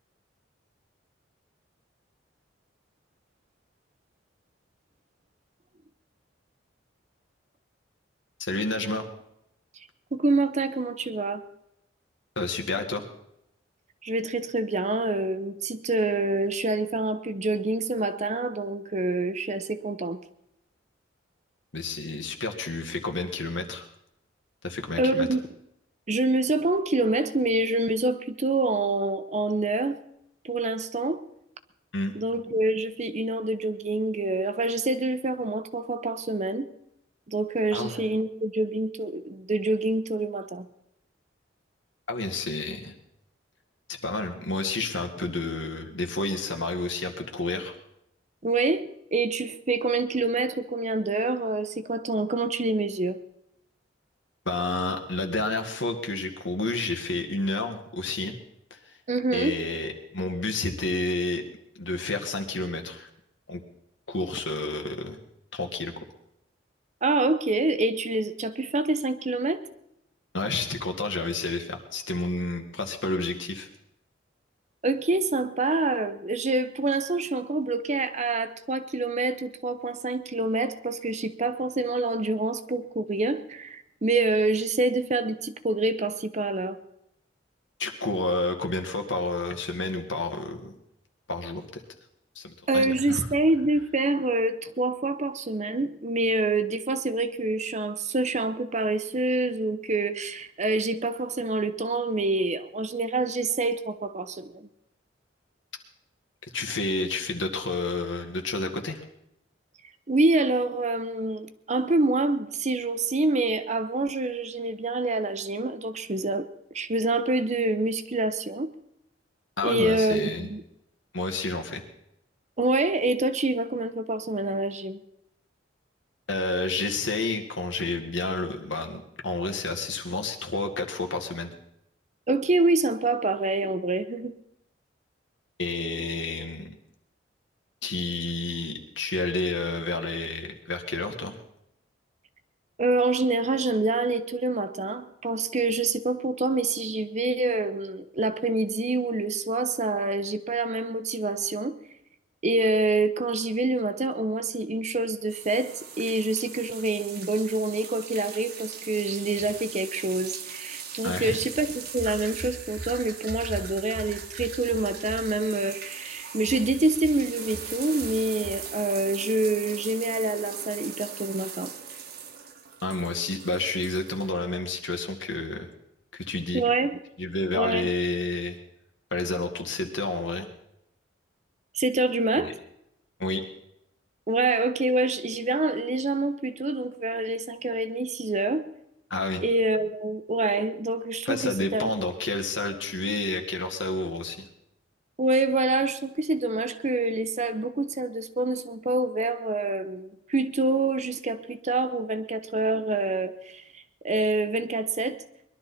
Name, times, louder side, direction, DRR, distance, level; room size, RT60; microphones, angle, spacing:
voice 1, 8.4-9.0 12.4-13.0 21.7-23.9 24.6-25.3 31.9-32.1 37.7-38.0 42.1-42.9 44.0-47.7 54.5-58.4 58.7-58.8 59.3-61.4 61.8-63.1 63.5-63.6 64.1-65.2 65.5-65.9 70.3-73.7 87.8-90.8 91.3-91.8 92.4-93.2 106.5-109.0 119.6-120.5 121.1-121.8 126.3-131.5 135.6-136.7 137.8-141.4 161.0-161.4 172.8-175.7 176.1-176.6 177.2-178.6 179.1-180.5 182.4-182.5 183.2-183.4 189.1-189.4 191.3-194.5, left 2 dB, 85° left, 5 dB, 1.9 m, -30 dB
voice 2, 10.1-11.4 14.0-20.2 25.0-25.4 26.1-30.0 30.4-31.2 32.1-36.7 37.3-40.7 48.4-53.2 59.1-59.6 67.0-69.6 74.8-86.8 92.7-104.7 110.1-116.5 116.7-118.7 119.6-120.6 122.6-125.0 132.3-134.4 142.8-151.8 152.4-171.7 176.5-177.0 177.5-177.9 181.7-182.5 184.3-188.6 189.4-191.9 195.2-203.6 204.0-205.2, right 2 dB, 40° right, 12 dB, 0.8 m, -26 dB
sound 1, 155.3-174.3, right 7 dB, 55° right, 1.3 m, -40 dB
sound 2, 161.6-162.9 163.2-165.2 166.5-167.2 167.5-167.7 168.0-168.2 168.4-168.6, equal, 10° right, 1.3 m, -40 dB
21.0 x 12.0 x 4.2 m, 0.79 s
head